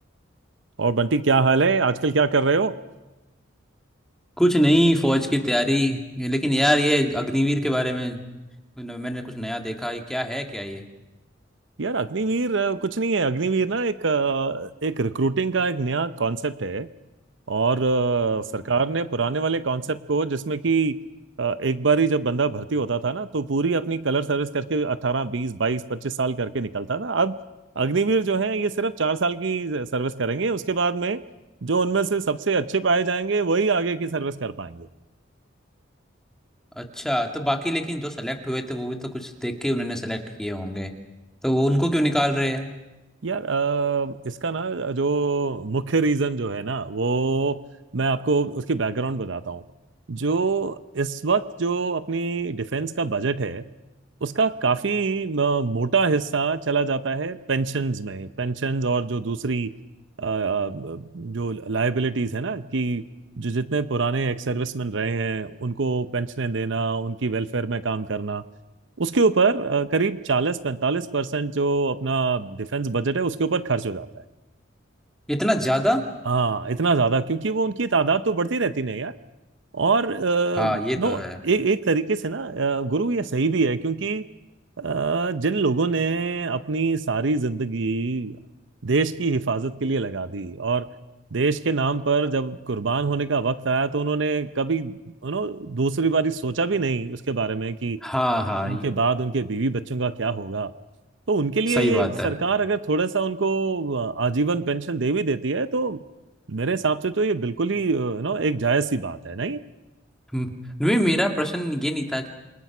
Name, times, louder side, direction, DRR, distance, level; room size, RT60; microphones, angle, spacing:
voice 1, 0.8-2.7 11.8-16.9 17.5-21.0 21.4-27.4 27.8-31.2 31.6-34.9 43.2-47.6 47.9-49.6 50.1-53.6 54.2-59.7 60.2-63.0 63.4-68.4 69.0-74.2 76.3-79.1 79.7-84.2 84.8-88.4 88.8-90.9 91.3-98.0 98.6-100.7 101.3-106.0 106.5-109.6, right 4 dB, 70° right, 13 dB, 0.8 m, -24 dB
voice 2, 4.4-8.2 8.8-10.9 36.8-40.9 41.4-42.7 75.3-76.1 80.6-81.4 98.0-98.9 101.7-102.3 110.3-112.3, equal, 5° left, 3 dB, 2.1 m, -24 dB
28.0 x 24.5 x 6.1 m, 1.0 s
head